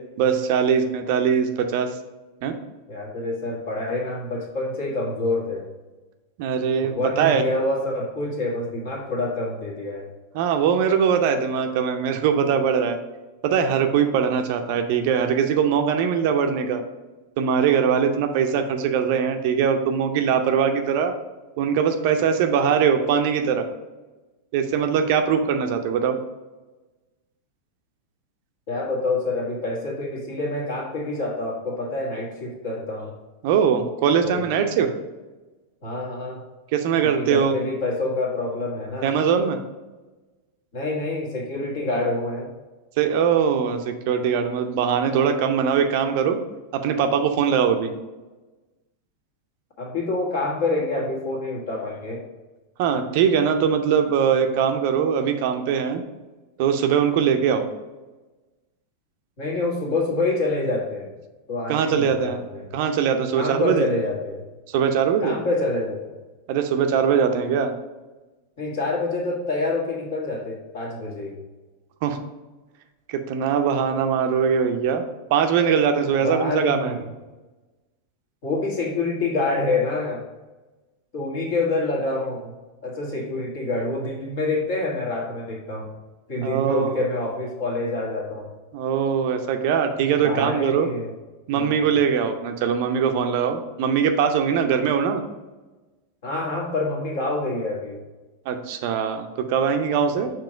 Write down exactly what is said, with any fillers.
बस चालीस पैंतालीस पचास है। यार तो ये सर पढ़ाई में हम बचपन से ही कमजोर थे। अरे भगवान पता ने है। दिया हुआ सब कुछ है, बस दिमाग थोड़ा कम दे दिया है। हाँ वो मेरे को पता है, दिमाग कम है, मेरे को पता पड़ रहा है। पता है हर कोई पढ़ना चाहता है, ठीक है, हर किसी को मौका नहीं मिलता पढ़ने का। तुम्हारे घर वाले इतना पैसा खर्च कर रहे हैं, ठीक है, और तुम हो की लापरवाह की तरह उनका बस पैसा ऐसे बहा रहे हो पानी की तरह। इससे मतलब क्या प्रूव करना चाहते हो बताओ। क्या बताओ सर, अभी पैसे तो इसीलिए मैं काम पे भी जाता हूँ, आपको पता है नाइट शिफ्ट करता हूँ। ओ कॉलेज टाइम में नाइट शिफ्ट? हाँ हाँ। किस में क्योंकि करते घर हो? पे भी पैसों का प्रॉब्लम है ना। अमेजोन में? नहीं नहीं, सिक्योरिटी गार्ड हूँ मैं। से ओ सिक्योरिटी गार्ड में बहाने थोड़ा कम बनाओ, एक काम करो, अपने पापा को फोन लगाओ अभी। अभी तो वो काम पे रहेंगे, अभी फोन नहीं उठा पाएंगे। हाँ ठीक है ना, तो मतलब अ, एक काम करो, अभी काम पे हैं तो सुबह उनको लेके आओ। नहीं नहीं, वो सुबह सुबह ही चले जाते हैं, तो कहाँ आने चले नहीं जाते दूंगा हैं? उन्हें। कहाँ चले जाते हैं, सुबह काम चार पर बजे चले जाते हैं। सुबह चार बजे? काम पे चले जाते हैं। अरे सुबह चार बजे जाते हैं क्या? नहीं, चार बजे तो तैयार होके निकल जाते हैं, पाँच बजे ही। कितना बहाना मारोगे भैया, पाँच बजे निकल जाते हैं सुबह, ऐसा कौन सा काम है? भाई, वो भी सिक्योरिटी गार्ड है ना, तो उन्हीं के उधर लगा हूँ। अच्छा सिक्योरिटी गार्ड वो दिन में देखते हैं, मैं रात में देखता हूँ, फिर दिन में उठ के मैं ओ ऑफिस कॉलेज आ जाता हूँ। ओ ऐसा क्या, ठीक है, तो एक काम पढ़ाई करो, नहीं है। मम्मी को लेके आओ अपना, चलो मम्मी को फोन लगाओ, मम्मी के पास होंगी ना, घर में हो ना? हाँ हाँ, पर मम्मी गाँव गई है अभी। अच्छा, तो कब आएंगी गाँव से?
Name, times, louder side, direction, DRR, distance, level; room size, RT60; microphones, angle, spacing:
voice 1, 0.2-1.9 2.4-2.5 6.4-7.4 10.3-13.0 13.4-16.8 17.4-21.1 21.6-23.7 24.5-26.2 33.4-34.9 36.7-37.5 39.0-39.6 43.0-46.4 46.7-47.9 52.8-56.0 56.6-57.7 61.7-62.4 62.7-63.9 64.7-65.4 66.5-67.7 72.0-72.2 73.1-75.0 75.3-76.9 86.4-87.0 88.7-90.9 91.5-95.2 98.5-100.3, right 7 dB, 45° right, 6 dB, 0.6 m, -21 dB
voice 2, 2.9-5.7 6.8-10.1 28.7-33.1 34.2-34.4 35.8-36.4 37.1-39.1 40.7-42.5 49.8-52.2 59.4-61.1 61.5-62.7 63.4-64.4 65.2-66.1 68.6-71.4 76.2-77.1 78.4-80.2 81.1-82.5 82.8-85.9 86.3-88.5 90.2-91.1 91.5-91.9 96.2-98.0, left 2 dB, 55° left, -1 dB, 1.7 m, -27 dB
6.8 x 3.0 x 4.9 m, 1.2 s
figure-of-eight pair, 90°, 0 cm